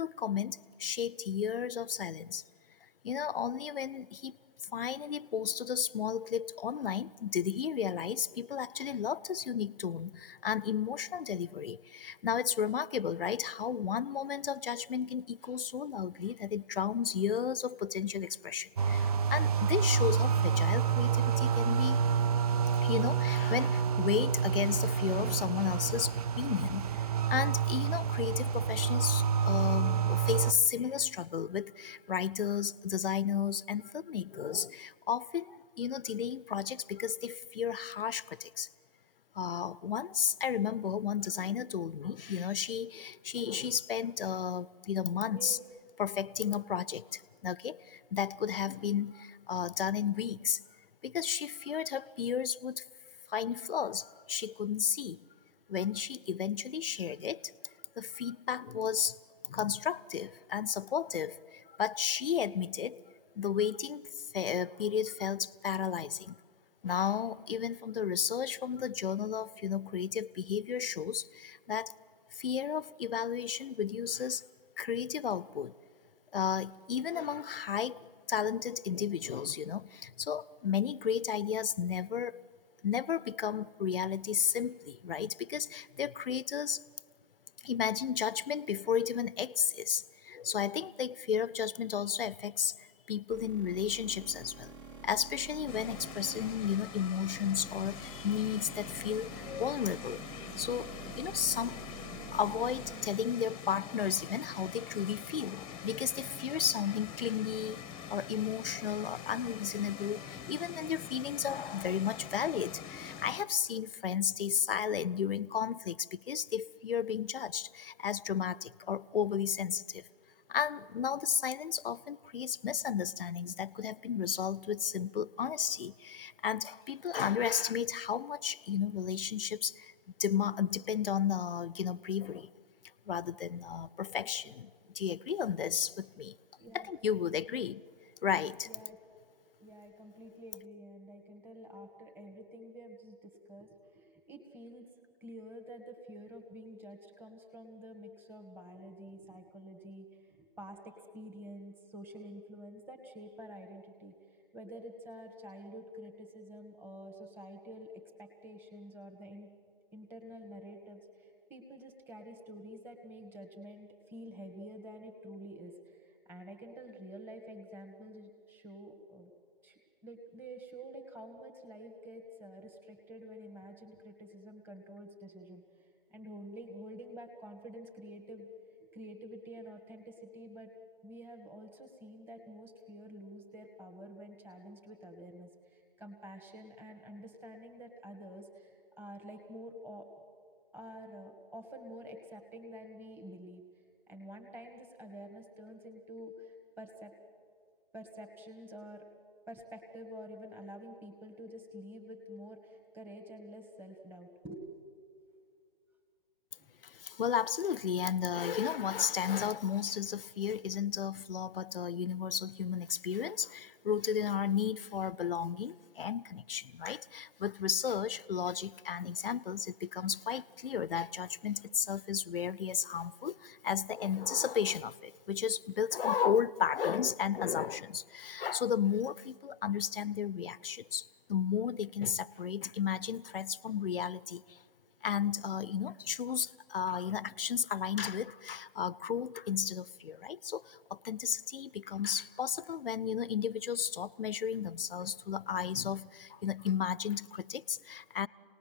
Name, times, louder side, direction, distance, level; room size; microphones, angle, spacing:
voice 1, 0.0-2.4 3.0-4.4 4.6-22.0 22.7-38.7 39.3-45.6 46.0-50.6 51.0-52.9 53.3-55.2 55.7-57.5 58.0-59.2 59.4-63.0 63.4-66.4 66.8-71.9 72.3-74.5 74.8-75.7 76.3-78.0 78.3-82.4 82.8-86.8 87.6-94.7 95.0-100.2 100.6-101.8 102.3-107.8 108.1-120.0 120.5-129.9 130.2-132.5 133.1-134.7 134.9-136.3 136.7-137.8 138.2-138.7 206.8-234.6 235.0-248.3, left 8 dB, 70° left, 0.7 m, -33 dB
sound 1, 18.8-30.5, right 7 dB, 40° right, 0.6 m, -28 dB
voice 2, 45.3-45.6 134.4-134.5 136.6-137.7 138.6-139.0 139.6-144.9 145.2-159.5 159.9-169.3 169.6-178.5 178.9-180.7 181.0-190.1 190.7-193.7 194.1-197.1 197.9-199.1 199.5-204.7 206.6-206.7, equal, 5° right, 1.8 m, -49 dB
sound 2, 93.3-103.1, right 5 dB, 65° right, 2.4 m, -48 dB
sound 3, 95.7-113.4, left 8 dB, 15° left, 1.0 m, -45 dB
27.5 x 19.0 x 7.7 m
figure-of-eight pair, 140°, 29 cm